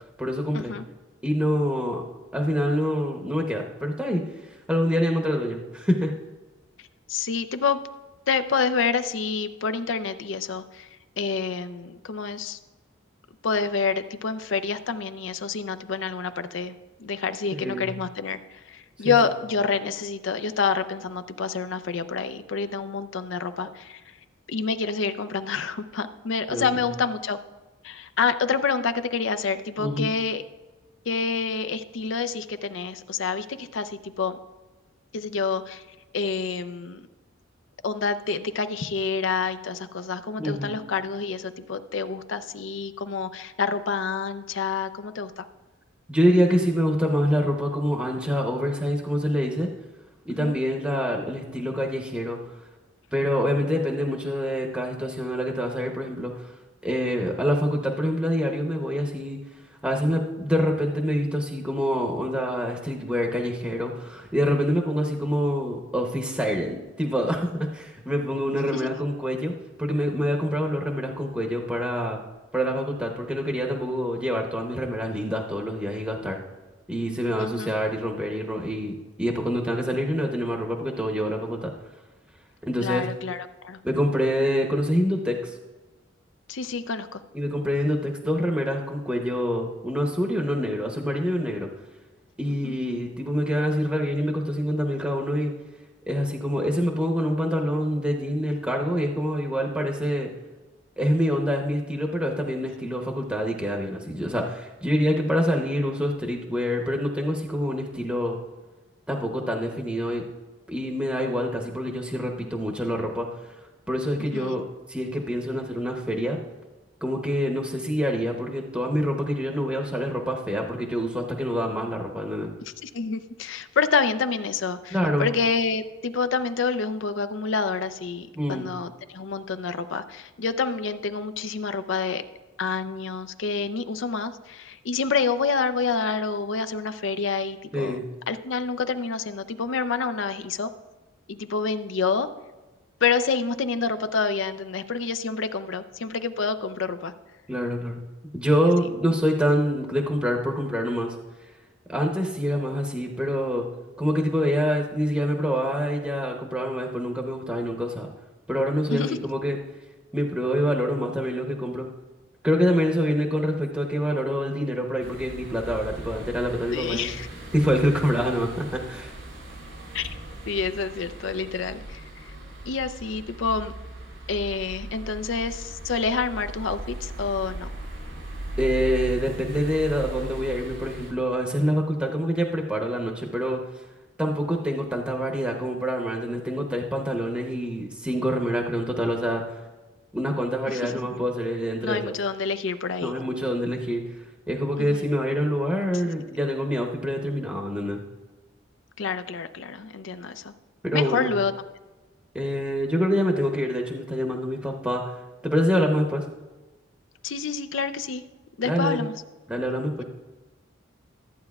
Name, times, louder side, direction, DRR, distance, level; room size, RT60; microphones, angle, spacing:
voice 1, 0.2-0.7 1.2-2.0 2.3-4.2 4.7-6.1 17.5-17.9 19.0-19.1 26.5-26.7 29.8-30.1 40.4-40.8 46.1-49.7 50.2-52.4 53.1-56.3 56.8-59.4 59.8-69.5 69.8-72.2 72.5-76.4 76.9-81.7 82.6-83.0 83.8-85.5 87.3-91.7 92.4-95.5 96.1-100.3 101.0-108.4 109.1-110.2 110.7-113.3 113.9-114.6 114.9-116.4 117.0-122.5 124.9-125.3 128.4-128.7 137.7-138.0 147.5-148.0 148.3-151.1 151.9-153.6 154.0-158.1 158.5-159.6 160.1-161.9 162.4-167.1 167.5-169.1 178.6-183.6 184.2-189.4 190.1-192.1 193.0-194.0 194.5-198.0 200.8-201.3 202.3-205.1 205.4-206.2 208.6-209.0 209.5-210.0, equal, 5° right, 1 dB, 0.8 m, -26 dB
voice 2, 7.1-7.8 8.3-10.9 11.2-12.6 13.4-16.7 17.0-24.0 24.5-27.4 27.8-30.4 31.1-34.4 35.1-35.8 36.1-37.0 37.8-45.5 50.4-50.5 68.7-68.8 77.4-77.7 82.8-83.8 86.5-87.2 92.6-92.7 114.3-114.6 122.8-132.2 132.6-138.0 138.3-140.7 141.3-142.3 143.0-147.1 158.9-159.2 166.7-167.3 169.9-170.1 170.5-172.3 172.6-173.7 174.3-177.7 190.7-190.9 191.8-193.1 194.8-195.0 199.0-200.5 200.9-201.5 207.2-208.2 208.6-209.2, left 5 dB, 80° left, 10 dB, 0.5 m, -27 dB
sound 1, 165.0-181.1, right 1 dB, 85° right, 2.8 m, -38 dB
14.0 x 8.7 x 2.3 m, 1.2 s
head